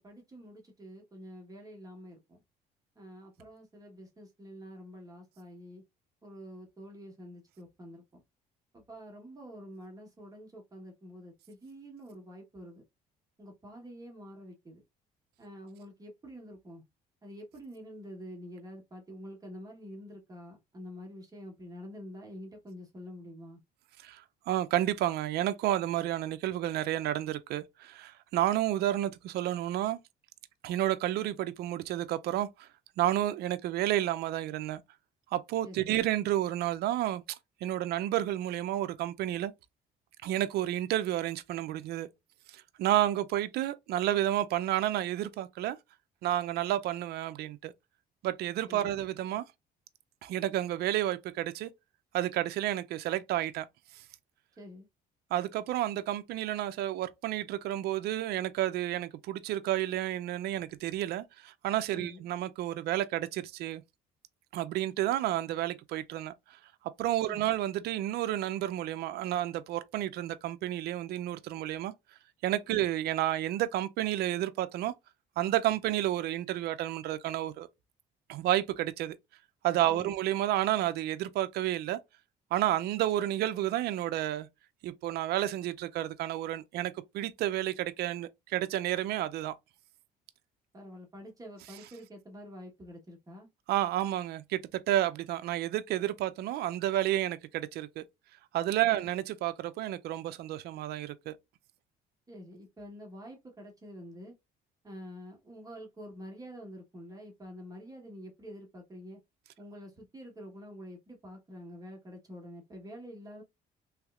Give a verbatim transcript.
படித்து முடிச்சுட்டு கொஞ்சம் வேலை இல்லாமல் இருப்போம். அப்புறம் சில பிஸ்னஸ்லாம் ரொம்ப லாஸ் ஆகி ஒரு தோல்வியை சந்திச்சுட்டு உட்காந்துருப்போம். அப்போ ரொம்ப ஒரு மனசு உடஞ்சி உட்காந்துருக்கும்போது திடீர்னு ஒரு வாய்ப்பு வருது, உங்கள் பாதையே மாற வைக்குது. உங்களுக்கு எப்படி இருந்திருக்கும்? அது எப்படி நிகழ்ந்தது? நீங்கள் ஏதாவது பார்த்து உங்களுக்கு அந்த மாதிரி இருந்திருக்கா? அந்த மாதிரி விஷயம் அப்படி நடந்திருந்தா என்கிட்ட கொஞ்சம் சொல்ல முடியுமா? ஆ கண்டிப்பாங்க. எனக்கும் அது மாதிரியான நிகழ்வுகள் நிறைய நடந்திருக்கு. நானும் உதாரணத்துக்கு சொல்லணும்னா, என்னோட கல்லூரி படிப்பு முடிச்சதுக்கப்புறம் நானும் எனக்கு வேலை இல்லாம தான் இருந்தேன். அப்போ சரி. திடீரென்று ஒரு நாள் தான் என்னோட நண்பர்கள் மூலியமா ஒரு கம்பெனியில எனக்கு ஒரு இன்டர்வியூ அரேஞ்ச் பண்ண முடிஞ்சது. நான் அங்க போயிட்டு நல்ல விதமா பண்ணேன். ஆனா நான் எதிர்பார்க்கல, நான் அங்க நல்லா பண்ணுவேன் அப்படின்ட்டு. பட் சரி. எதிர்பாராத விதமா எனக்கு அங்க வேலை வாய்ப்பு கிடைச்சு, அது கடைசியில எனக்கு செலக்ட் ஆயிட்டேன். சரி. அதுக்கப்புறம் அந்த கம்பெனியில நான் ச ஒர்க் பண்ணிட்டு இருக்கும்போது, எனக்கு அது எனக்கு புடிச்சிருக்கா இல்லையா என்னன்னு எனக்கு தெரியல. ஆனா சரி ம். நமக்கு ஒரு வேலை கிடைச்சிருச்சு அப்படின்ட்டு தான் நான் அந்த வேலைக்கு போயிட்டுருந்தேன். அப்புறம் ஒரு சரி. நாள் வந்துட்டு இன்னொரு நண்பர் மூலியமா, நான் அந்த ஒர்க் பண்ணிட்டு இருந்த கம்பெனியிலேயே வந்து இன்னொருத்தர் மூலியமா, எனக்கு ம். எ நான் எந்த கம்பெனியில எதிர்பார்த்தனோ, அந்த கம்பெனியில ஒரு இன்டர்வியூ அட்டெண்ட் பண்றதுக்கான ஒரு வாய்ப்பு கிடைச்சது. அது அவர் சரி. மூலியமா தான். ஆனா நான் அது எதிர்பார்க்கவே இல்ல. ஆனா அந்த ஒரு நிகழ்வு தான் என்னோட இப்போ நான் வேலை செஞ்சுட்டு இருக்கிறதுக்கான ஒரு எனக்கு பிடித்த வேலை கிடைக்க கிடைச்ச நேரமே அதுதான். பரவால்ல. படிச்ச படிச்சதுக்கு ஏத்த மாரி வாய்ப்பு கிடைச்சிருக்கா? ஆ ஆமாங்க. கிட்டத்தட்ட அப்படிதான். நான் எதுக்கு எதிர்பார்த்தனோ, அந்த வேலையே எனக்கு கிடைச்சிருக்கு. அதுல சரி. நெனச்சு பார்க்குறப்போ எனக்கு ரொம்ப சந்தோஷமா தான் இருக்கு. சரி. இப்ப இந்த வாய்ப்பு கிடைச்சது வந்து, அ உங்களுக்கு ஒரு மரியாதை வந்திருக்கும்ல. இப்ப அந்த மரியாதை நீங்க எப்படி எதிர்பார்க்குறீங்க? உங்கள சுத்தி இருக்கிறவங்கலாம் உங்கள எப்படி பார்க்குறாங்க வேலை கிடைச்ச உடனே? இப்ப வேலை இல்லாத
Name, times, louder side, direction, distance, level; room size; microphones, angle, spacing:
voice 1, 0.0-2.4 3.0-5.8 6.2-8.2 8.7-12.8 13.4-14.8 15.4-16.8 17.2-23.6 35.6-35.9 48.7-49.0 54.6-54.9 61.9-62.2 67.2-67.5 72.7-72.8 79.9-80.2 90.7-93.5 98.8-99.1 102.3-104.3 104.8-109.2 109.6-113.4, equal, 20° right, 1.2 m, -47 dB
voice 2, 24.0-30.0 30.6-32.7 33.0-34.8 35.3-39.5 40.2-42.1 42.5-45.8 46.2-47.7 48.2-49.4 50.2-51.7 52.1-53.6 55.3-63.8 64.5-66.3 67.0-71.9 72.4-74.9 75.4-77.7 78.3-79.2 79.6-82.0 82.5-84.5 84.8-89.5 93.7-98.0 98.5-101.3, right 13 dB, 70° right, 0.4 m, -31 dB
3.3 x 3.1 x 2.4 m
cardioid pair, 110°, 17 cm